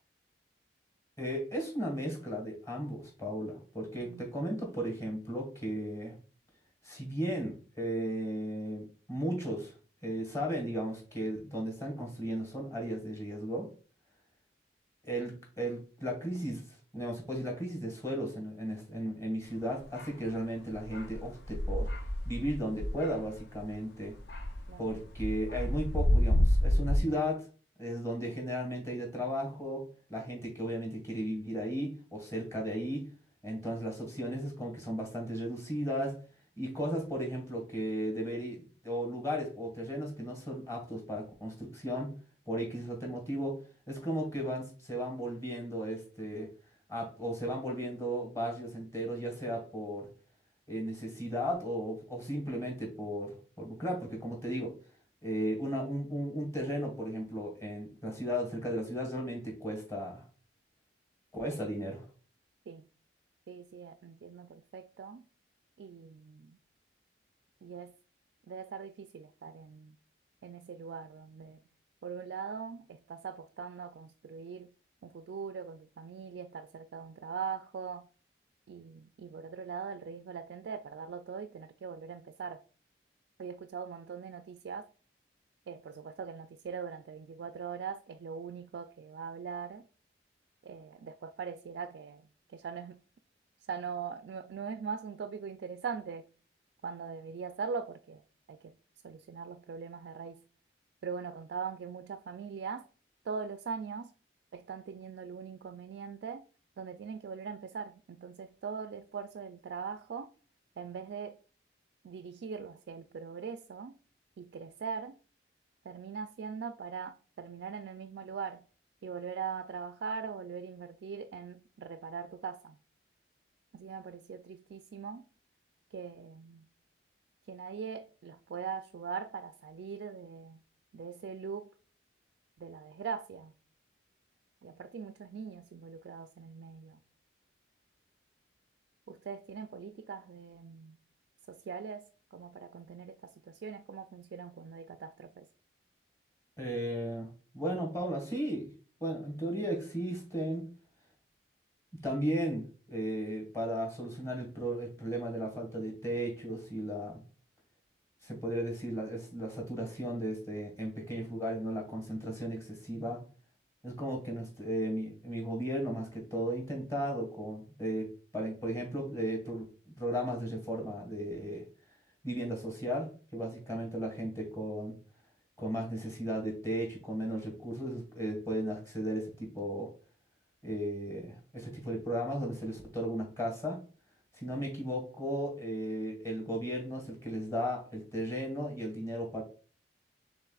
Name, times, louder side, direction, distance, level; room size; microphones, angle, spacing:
voice 1, 1.2-6.2 6.8-9.7 10.0-13.7 15.0-16.6 16.9-21.9 22.2-24.1 24.8-27.5 27.8-33.1 33.4-36.2 36.6-42.1 42.5-43.6 43.9-46.5 46.9-50.1 50.7-54.7 55.2-60.2 61.3-62.1 146.6-148.7 149.0-150.7 152.0-157.2 158.2-163.2 163.8-169.7 170.0-171.6 172.2-175.0 175.6-179.9 180.6-183.8 184.3-189.4, equal, 15° left, 1.6 m, -35 dB
voice 2, 4.0-4.3 24.7-24.8 62.7-62.9 63.5-65.2 65.8-66.6 67.6-67.9 68.5-70.0 70.4-71.6 72.0-74.7 75.0-78.1 78.7-82.6 83.4-84.9 85.7-89.8 90.6-93.0 93.7-96.2 96.8-98.2 98.5-98.8 99.0-100.4 101.0-102.9 103.3-104.1 104.5-106.4 106.8-110.3 110.8-111.4 112.0-113.9 114.4-115.1 115.8-118.6 119.0-122.8 123.7-125.2 125.9-126.7 127.5-130.6 130.9-131.7 132.6-133.5 134.6-137.0 139.1-141.0 141.5-142.1 142.3-143.2 143.4-145.5, right 6 dB, 70° right, 0.3 m, -41 dB
sound 1, 19.9-20.1 20.7-23.7 24.1-27.0, equal, 65° left, 0.6 m, -29 dB
5.8 x 3.5 x 2.3 m
head